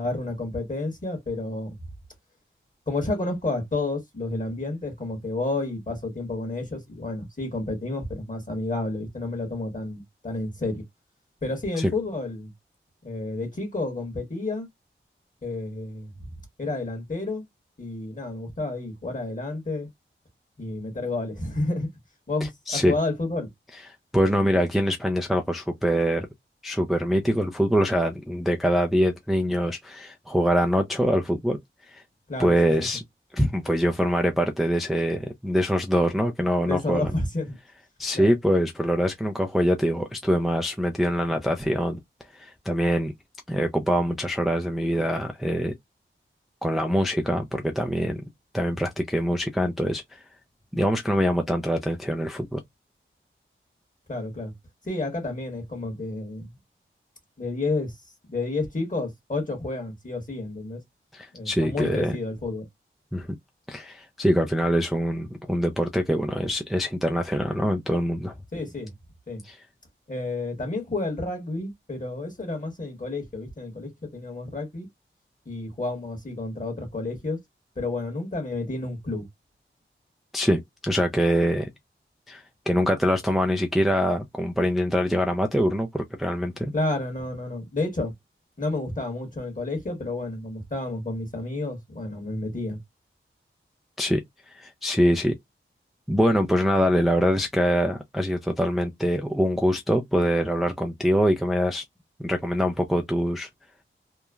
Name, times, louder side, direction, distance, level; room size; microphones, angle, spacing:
voice 1, 0.0-1.8 2.9-10.8 11.4-12.5 13.0-14.7 15.4-16.3 16.6-17.4 17.8-19.9 20.6-21.9 22.3-23.5 32.3-32.7 36.6-37.6 38.1-38.3 54.1-54.5 54.8-56.6 57.4-58.0 58.3-60.8 61.3-62.6 68.5-68.9 69.3-69.4 70.1-74.9 75.4-77.4 77.7-79.3 86.7-88.1 88.6-92.8, left 2 dB, 40° left, 1.4 m, -30 dB
voice 2, 24.1-26.3 26.6-31.6 31.9-32.0 32.4-33.0 33.3-37.1 38.0-42.0 42.3-43.1 43.5-45.7 46.6-48.2 48.5-50.2 50.7-52.6 61.1-62.1 63.1-63.3 63.7-68.3 69.4-69.6 80.3-81.7 82.3-86.7 94.0-94.2 94.5-95.4 96.1-101.8 102.2-103.5, equal, ahead, 0.4 m, -24 dB
3.0 x 2.2 x 2.3 m
cardioid pair, 50°, 21 cm